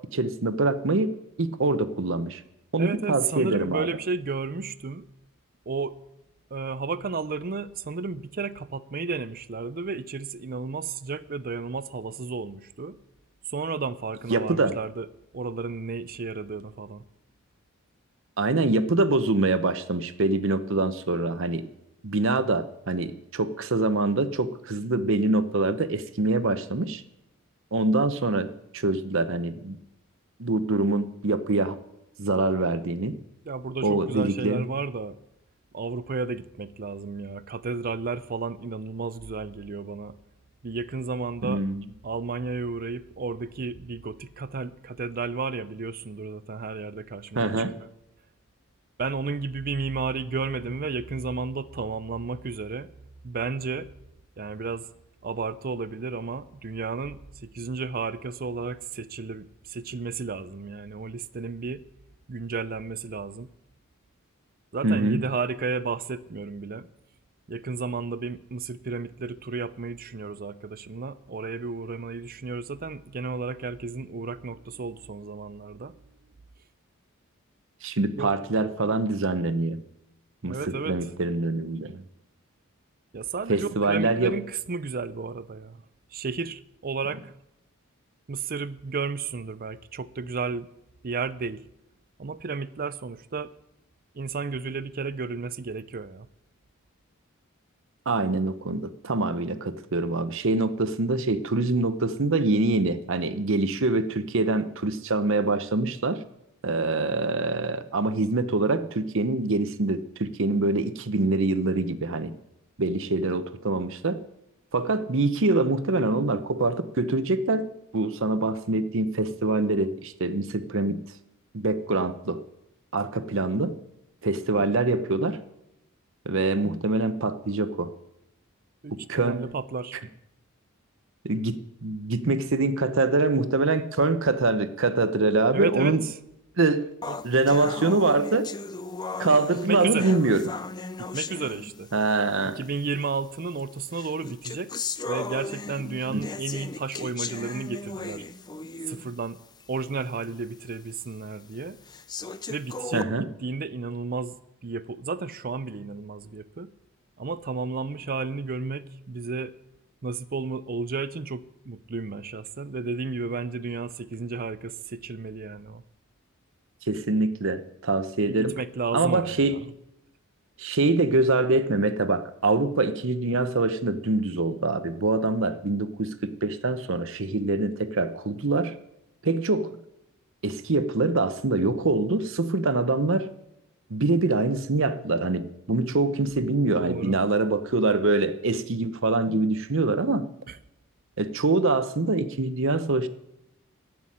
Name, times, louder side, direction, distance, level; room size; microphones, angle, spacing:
voice 1, 0.1-1.1 1.4-2.4 2.7-3.9 14.3-14.7 18.4-21.7 22.0-27.0 27.7-29.8 30.4-31.8 32.2-33.1 33.8-34.6 41.4-41.8 47.4-47.8 64.8-65.2 77.8-79.8 80.4-82.0 83.5-84.4 98.1-106.2 106.6-112.3 112.8-114.2 114.7-117.7 117.9-121.0 121.5-122.4 122.9-123.8 124.2-125.4 126.3-127.9 128.9-129.4 131.2-136.0 136.6-136.9 137.2-138.5 139.2-140.5 141.9-142.6 146.1-146.2 152.9-153.3 166.9-168.6 168.9-169.6 170.6-178.7 179.2-179.8 180.4-183.3 183.9-190.3 191.2-193.1, right 3 dB, 65° right, 0.9 m, -24 dB
voice 2, 2.8-5.1 5.7-6.0 6.5-13.0 13.5-15.1 15.3-17.1 33.5-35.2 35.7-40.2 40.6-41.6 42.0-47.6 49.0-52.9 53.2-53.9 54.4-54.9 55.2-61.8 62.3-63.5 64.7-66.9 67.5-76.0 78.1-78.3 80.4-81.0 83.1-85.8 86.1-87.3 88.3-90.7 91.0-91.7 92.2-93.5 94.1-96.3 128.8-130.0 135.5-136.1 137.0-137.2 139.7-140.1 141.0-141.9 142.4-144.7 145.1-148.2 148.9-149.4 149.7-151.8 152.5-156.7 157.2-159.5 160.0-165.8 168.3-169.7 186.7-187.1 190.5-190.6, right 4 dB, 45° right, 0.6 m, -32 dB
sound 1, 137.0-142.2 143.0-143.1 143.9-149.2 149.6-149.7 150.2-150.3 151.0-151.1 151.9-153.0, left 3 dB, 20° left, 0.5 m, -36 dB
15.0 x 6.1 x 9.9 m
head